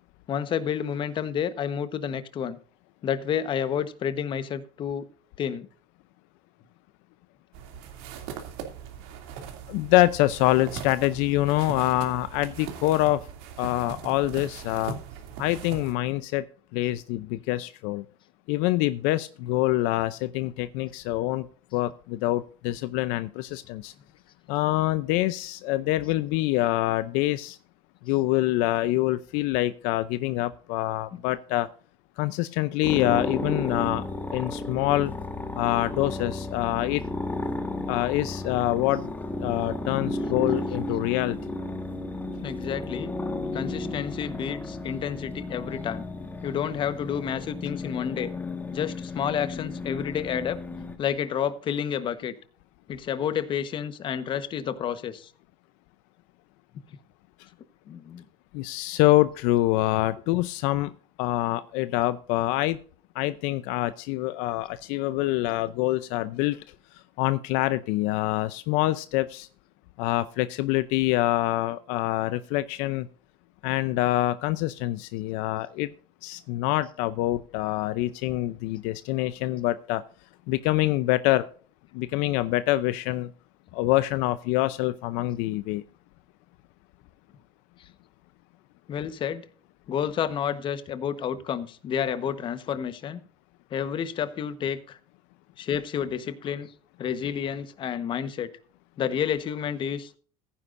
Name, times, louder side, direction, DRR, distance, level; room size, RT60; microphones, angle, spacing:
voice 1, 0.3-2.6 3.0-5.0 5.4-5.7 31.1-31.2 42.4-43.1 43.5-46.0 46.4-48.3 48.7-50.6 51.0-52.3 52.9-55.3 57.9-58.2 65.6-65.7 88.9-89.5 89.9-93.2 93.7-95.0 95.6-96.7 97.0-98.5 99.0-100.1, left 8 dB, 40° left, 12 dB, 1.2 m, -30 dB
sound 1, 7.5-15.9, right 8 dB, 80° right, 2.7 m, -40 dB
voice 2, 9.7-13.2 13.6-15.0 15.4-16.4 16.7-18.0 18.5-21.5 21.7-23.9 24.5-27.6 28.0-31.7 32.2-34.1 34.3-35.1 35.6-37.0 37.9-39.1 39.4-41.4 58.5-60.9 61.2-62.8 63.1-66.6 66.9-69.5 70.0-73.1 73.6-75.9 76.2-80.0 80.5-81.5 81.9-83.3 83.7-85.8, left 16 dB, 75° left, 14 dB, 0.6 m, -25 dB
sound 2, 32.8-51.0, left 2 dB, 15° left, 1.6 m, -33 dB
15.5 x 10.0 x 2.6 m, 0.42 s
supercardioid pair, 120°, 13 cm